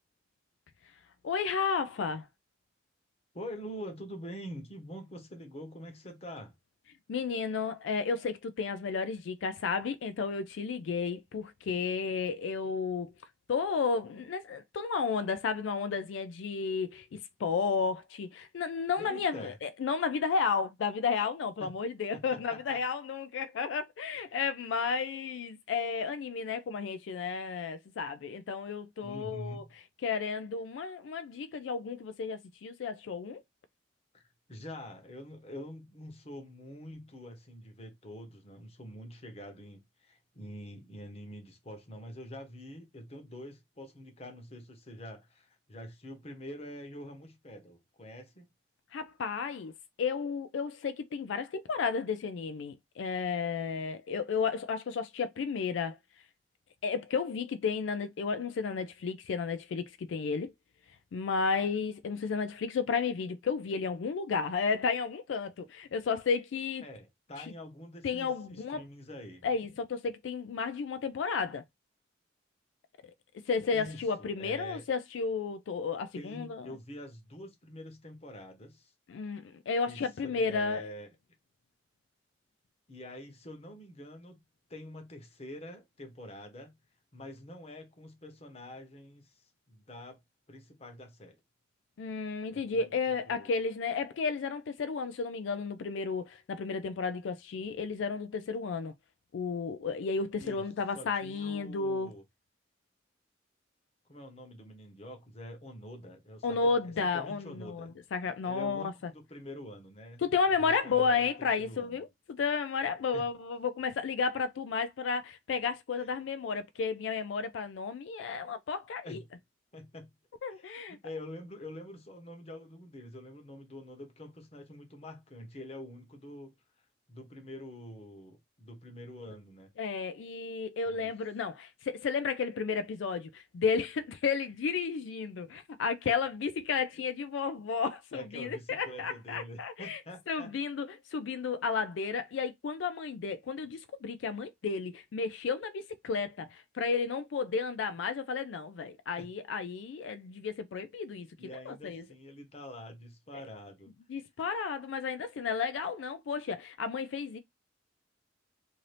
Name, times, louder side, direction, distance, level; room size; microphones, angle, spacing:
voice 1, 1.2-2.3 7.1-13.1 13.5-29.6 30.0-33.4 48.9-49.7 50.0-56.0 56.8-60.5 61.1-66.8 67.4-67.5 68.0-68.8 69.4-71.6 73.0-73.1 73.5-76.7 79.1-80.8 92.0-98.9 99.3-102.1 106.4-109.1 110.2-119.2 120.4-121.0 129.8-140.0 140.3-151.3 151.7-152.0 153.3-153.4 154.1-157.4, left 5 dB, 85° left, 0.3 m, -32 dB
voice 2, 3.3-6.5 19.0-19.6 21.6-21.7 22.1-22.8 29.0-29.7 34.1-48.5 66.8-69.4 73.7-74.8 76.1-78.9 79.9-81.1 82.9-84.4 84.7-86.8 87.1-90.2 90.5-91.4 92.5-92.9 93.3-93.5 100.4-100.6 100.9-102.2 104.1-107.9 108.4-110.3 110.6-111.3 111.6-112.0 113.1-113.2 119.0-119.2 119.7-120.1 120.6-126.5 127.1-129.7 130.9-131.1 138.1-140.5 149.2-149.3 151.4-153.9, left 1 dB, 35° left, 0.9 m, -46 dB
2.7 x 2.5 x 3.2 m
head